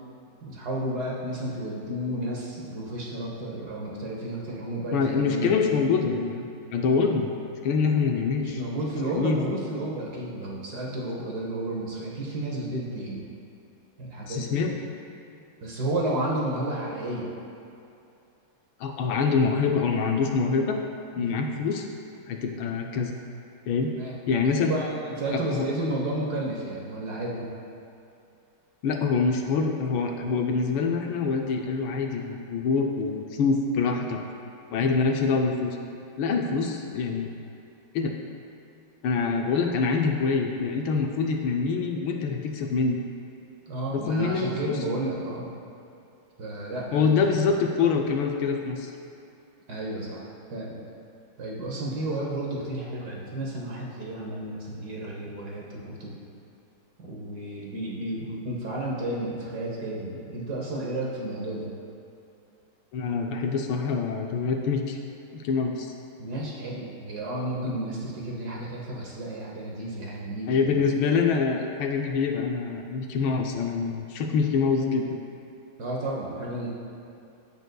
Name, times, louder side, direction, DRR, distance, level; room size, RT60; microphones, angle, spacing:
voice 1, 0.4-5.6 8.4-13.3 14.0-14.6 15.6-17.3 21.2-21.4 24.0-24.2 24.7-27.5 34.8-34.9 43.7-45.5 46.4-47.1 49.7-50.8 51.4-56.2 57.0-61.7 66.2-70.7 75.8-76.7, right 1 dB, 55° right, -3 dB, 1.3 m, -32 dB
voice 2, 4.9-6.5 6.7-7.3 7.6-8.6 9.1-9.4 14.3-14.8 18.8-20.8 21.2-21.9 22.3-23.1 23.7-23.9 24.3-24.7 25.3-25.7 28.8-34.2 34.7-35.8 36.2-37.3 37.9-38.1 39.0-43.0 43.9-44.8 46.9-48.9 62.9-65.0 65.3-65.9 70.5-75.2, left 5 dB, 75° left, 2 dB, 1.3 m, -25 dB
15.5 x 5.3 x 2.3 m, 2.6 s
omnidirectional pair, 2.4 m